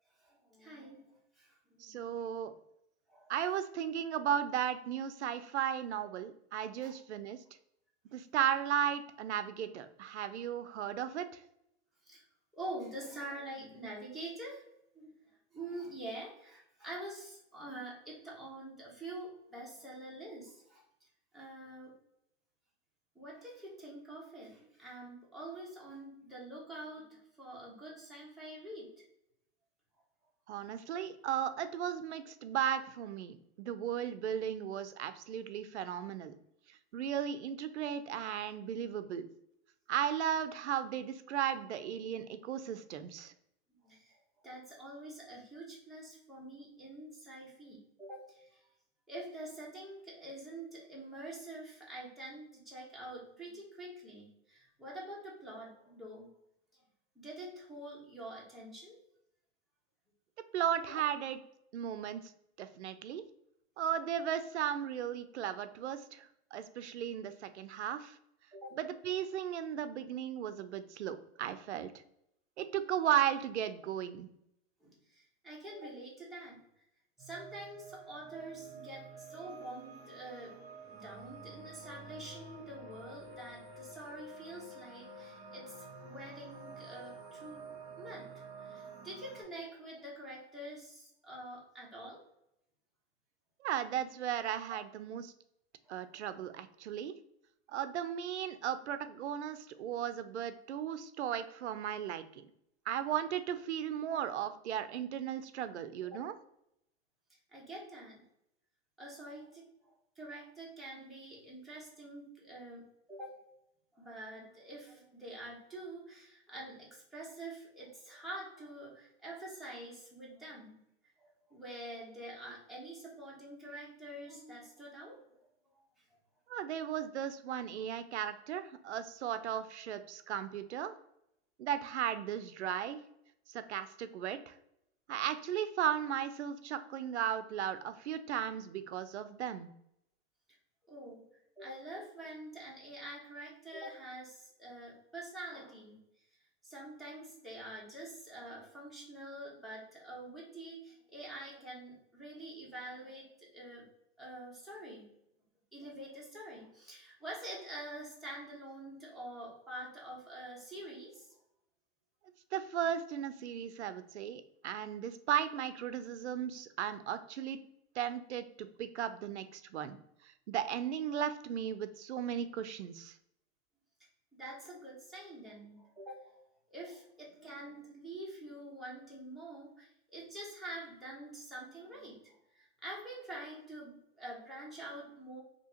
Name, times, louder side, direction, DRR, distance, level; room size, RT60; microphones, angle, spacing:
voice 1, 0.2-2.0 3.1-3.3 6.8-6.9 12.0-12.2 12.5-14.6 14.9-15.2 15.5-20.8 21.3-22.0 23.1-29.0 43.8-48.6 49.1-56.3 56.7-56.8 57.1-59.0 68.5-68.8 74.8-76.6 77.2-80.5 80.9-87.7 88.0-88.3 88.6-92.2 95.8-96.3 106.0-106.2 107.5-108.2 109.0-113.4 113.9-120.8 121.2-125.5 140.9-141.2 141.6-146.0 146.6-153.9 154.2-155.1 155.7-161.3 174.3-176.4 176.7-185.4, right 1 dB, ahead, -6 dB, 1.1 m, -46 dB
voice 2, 1.8-2.5 3.3-7.4 8.1-11.4 30.5-36.3 36.7-39.3 39.9-43.3 60.5-61.4 61.7-62.2 62.6-63.2 63.8-68.2 68.8-71.9 72.6-74.3 93.6-95.3 95.9-97.2 97.7-102.4 102.9-106.3 126.5-131.0 131.6-133.0 133.5-134.5 135.1-139.7 162.5-167.6 168.0-170.0 170.5-173.1, right 9 dB, 90° right, 11 dB, 0.5 m, -36 dB
sound 1, 77.2-89.4, right 3 dB, 25° right, 1.4 m, -50 dB
3.5 x 2.8 x 2.8 m, 0.78 s
hypercardioid pair, 120°, 33 cm